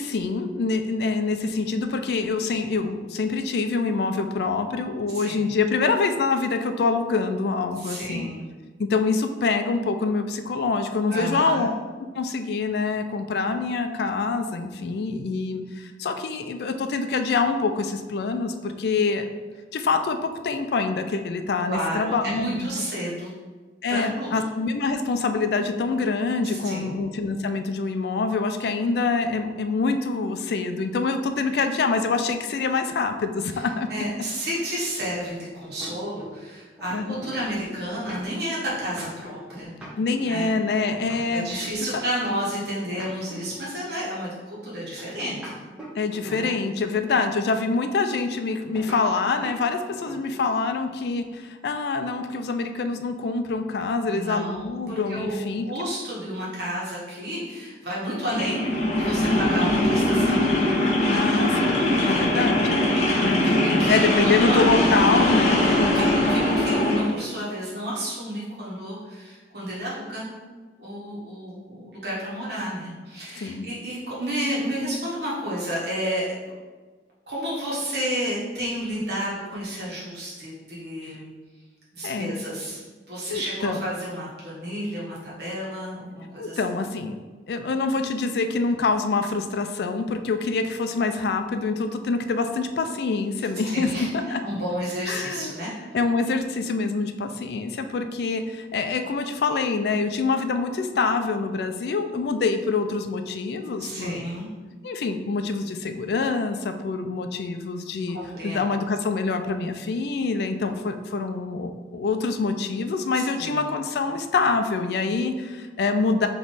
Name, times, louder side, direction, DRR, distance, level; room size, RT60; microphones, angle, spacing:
voice 1, 0.0-8.3 8.8-11.7 12.2-19.3 19.7-22.7 23.8-33.9 36.9-37.2 40.0-41.5 41.9-42.0 46.0-55.7 61.1-62.8 63.2-63.6 63.9-66.2 73.3-73.7 82.0-82.3 83.3-83.8 86.4-87.2 87.5-94.4 95.1-95.5 95.9-104.2 104.8-108.2 108.4-116.3, left 4 dB, 65° left, 7 dB, 0.3 m, -25 dB
voice 2, 5.1-5.5 7.8-8.4 11.1-11.7 21.7-23.3 23.9-24.4 26.6-26.9 33.9-39.7 40.3-40.6 41.3-45.6 46.3-46.6 54.1-55.3 55.6-60.4 61.3-61.4 62.1-62.5 63.5-64.7 65.6-70.3 70.8-76.3 77.3-81.3 81.9-82.8 83.1-86.6 93.7-95.7 103.8-104.5 108.1-108.6 113.1-113.6, equal, 70° right, -7 dB, 1.5 m, -31 dB
sound 1, 34.5-36.5 36.8-42.6 42.9-44.1 45.0-46.8 48.7-49.0 49.4-49.6 49.9-50.6, equal, 5° right, 0.8 m, -42 dB
sound 2, 58.2-67.1, left 1 dB, 40° left, 0.9 m, -21 dB
3.5 x 3.0 x 4.1 m, 1.4 s
head